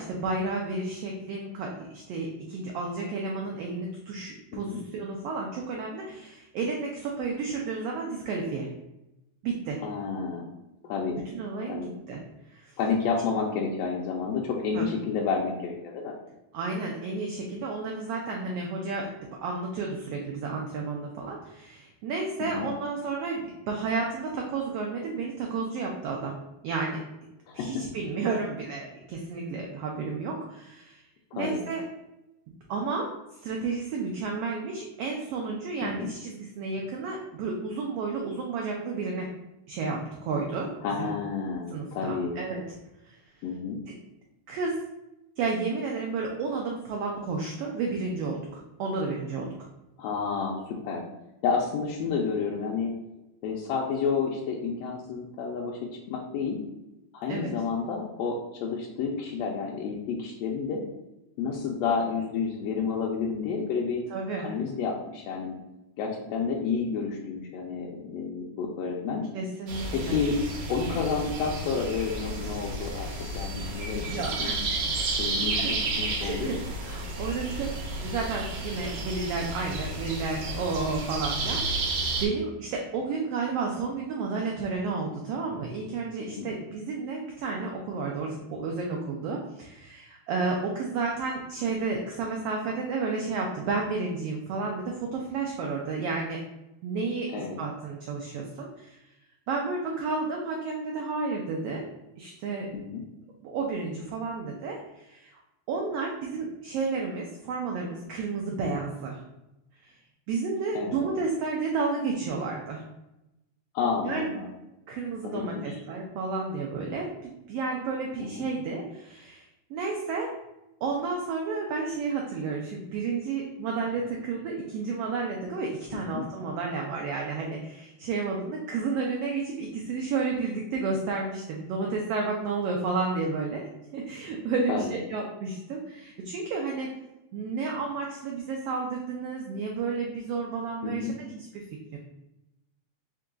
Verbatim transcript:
İşte, bayrağı veriş şeklin, ka işte, ikinci alacak elemanın elini tutuş pozisyonu falan çok önemli. Elindeki sopayı düşürdüğün zaman diskalifiye. Bitti. A! Tabii, Bütün olayın tabii. gitti. Panik yapmamak gerekiyor aynı zamanda. Çok emin Hah. şekilde vermek gerekiyor, değil mi? Aynen, en iyi şekilde onların zaten, hani, hoca anlatıyordu sürekli bize antrenmanda falan. Neyse, Hı hı. ondan sonra ben hayatımda takoz görmedim, beni takozcu yaptı adam. Yani, hiç bilmiyorum bile, kesinlikle haberim yok. Tabii. Neyse ama stratejisi mükemmelmiş. En sonuncu, Hı yani, hı. diş çizgisine yakına, böyle, uzun boylu, uzun bacaklı birini şey yaptı, koydu He bizim he. sınıfta. Tabii. Evet. Hı hı. D kız, ya, yemin ederim, böyle, on adım falan koştu ve birinci olduk. Onda da birinci olduk. A! Süper. Ya, aslında şunu da görüyorum, yani, eee, sadece o, işte, imkânsızlıklarla başa çıkmak değil, aynı Evet. zamanda o çalıştığı kişiler, yani, eğittiği kişilerin de nasıl daha yüzde yüz verim alabilirim diye böyle bir Tabii. analiz de yapmış, yani. Gerçekten de iyi görüşlüymüş, yani, eee, bu öğretmen. Kesinlikle. Peki, onu kazandıktan sonra öğretmenin ne oldu artık, yani, neler Ya. hissettiniz? Süreciniz ilişki nasıl oldu? Orası zaten yine veliler aynı, veliler o, o falan filan. Benim, işte, o gün galiba son günde madalya töreni oldu, tamam mı? İlk önce, Hı hı. işte, bizimle bir tane okul vardı, orası o özel okuldu. Eee, o kız zaten şeyde, kısa mesafede de böyle şey yaptı, "Ben birinciyim." falan dedi. Foto flaş var orada, yani, neyi Evet. ispatını çalışıyorsun? Ben böyle bir kaldım, hakem dedi, "Hayır." dedi. İşte, Hı hı. "O birinci." falan dedi. Onlar bizim şeylerimiz, formalarımız kırmızı beyazlı. Bizimle Evet. domatesler diye dalga geçiyorlardı. Allah Yani, Allah! kırmızı Çok ilginç. domatesler falan diye böyle, bi yani, böyle Hı bir hı. şeydi. Neyse, ondan sonra ben şeyi hatırlıyorum, şimdi birinci madalya takıldı, ikinci madalya takıldı ve iki Hı tane hı. altın madalyam var, yani, hani, şey modunda, kızın önüne geçip ikisini şöyle birlikte göstermiştim. "Domatesler bak ne oluyor?" falan diye böyle. Öyle bir şey Tabii. yapmıştım. E, çünkü, hani, ne amaçla bize saldırdınız, niye böyle bir Hı zorbalanma hı. yaşandı hiçbir fikrim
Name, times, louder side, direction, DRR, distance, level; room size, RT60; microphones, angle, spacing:
voice 1, 0.0-8.7 9.4-9.8 11.1-12.2 12.5-12.7 14.7-14.9 16.5-19.1 19.4-26.4 26.6-27.0 27.5-31.0 31.3-31.8 32.7-33.1 33.4-39.3 39.7-41.1 41.7-42.6 43.0-43.2 43.9-44.0 44.5-44.8 45.4-49.5 57.3-57.5 64.1-64.5 69.3-70.2 74.1-75.1 75.5-75.7 76.2-77.7 78.0-96.4 96.8-99.0 99.5-101.8 102.2-102.7 103.4-105.4 105.7-109.2 109.8-110.0 110.3-112.8 114.0-114.4 114.9-120.3 120.8-136.9 137.3-141.6 141.9-142.0, right 4 dB, 90° right, 0 dB, 1.3 m, -32 dB
voice 2, 9.8-10.5 10.8-11.2 11.7-11.9 12.8-16.1 22.4-22.7 27.5-27.8 31.3-31.6 35.8-36.1 40.8-42.4 43.4-43.8 50.0-51.0 51.4-52.9 53.4-56.6 57.1-60.8 61.4-64.0 64.4-65.6 66.0-69.2 69.9-70.3 70.7-73.1 73.3-74.0 74.4-74.6 75.2-76.5 86.2-86.5 97.3-97.6 102.7-103.0 110.7-111.0 113.7-114.5 115.2-115.8 118.2-118.4 125.9-126.2 134.7-135.0 140.8-141.1, left 5 dB, 80° left, -1 dB, 1.4 m, -30 dB
sound 1, 69.7-82.3, right 2 dB, 70° right, 1.5 m, -32 dB
4.7 x 2.3 x 3.7 m, 0.92 s
omnidirectional pair, 3.4 m